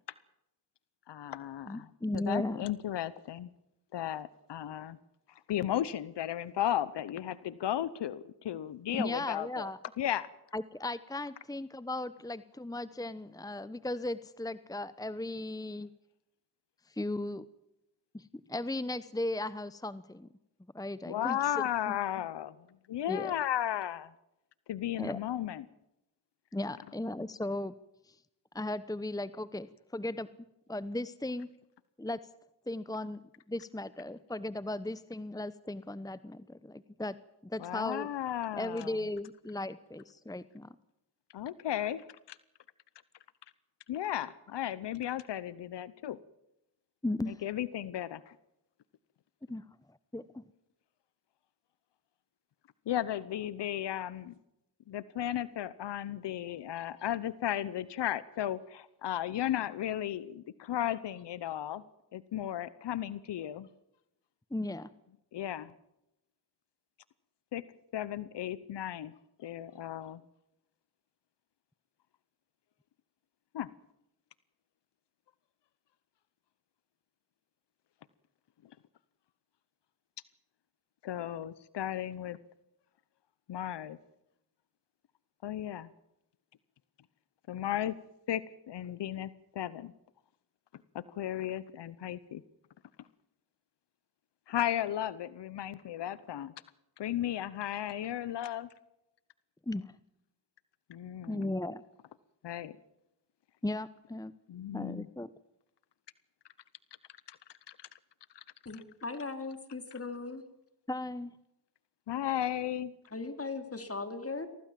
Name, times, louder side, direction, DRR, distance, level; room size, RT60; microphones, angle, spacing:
voice 1, 1.1-1.9 2.1-3.5 3.9-5.0 5.5-9.7 10.0-10.3 21.1-22.6 22.9-24.1 24.7-25.7 37.6-39.0 41.3-42.4 43.9-46.2 47.2-48.3 52.9-54.3 54.9-61.8 62.1-63.7 65.3-65.7 67.5-67.6 67.9-69.1 69.4-70.2 73.5-73.7 81.0-82.4 83.5-84.0 85.4-85.9 87.5-88.0 88.3-89.9 90.9-92.4 94.5-96.5 97.0-98.7 100.9-101.5 102.4-102.7 104.5-105.1 107.3-107.4 107.7-107.9 108.3-108.4 112.1-112.9, left 11 dB, 85° left, 18 dB, 0.8 m, -35 dB
voice 2, 1.7-2.6 8.9-9.8 10.5-15.9 16.9-17.5 18.1-20.3 20.7-21.5 21.9-22.0 23.1-23.3 25.0-25.2 26.5-27.7 28.1-28.2 28.5-30.3 30.7-31.5 32.0-32.2 32.7-33.2 33.5-37.1 37.4-38.1 38.5-40.7 47.0-47.4 49.5-49.6 50.1-50.4 64.5-64.9 99.7-99.9 101.3-101.8 103.6-104.3 104.7-105.3 110.9-111.3, left 1 dB, 10° left, 16 dB, 0.9 m, -36 dB
voice 3, 108.7-110.4 113.1-114.5, left 3 dB, 35° left, 8 dB, 3.8 m, -38 dB
24.5 x 17.5 x 7.5 m, 0.87 s
cardioid pair, 45°, 40 cm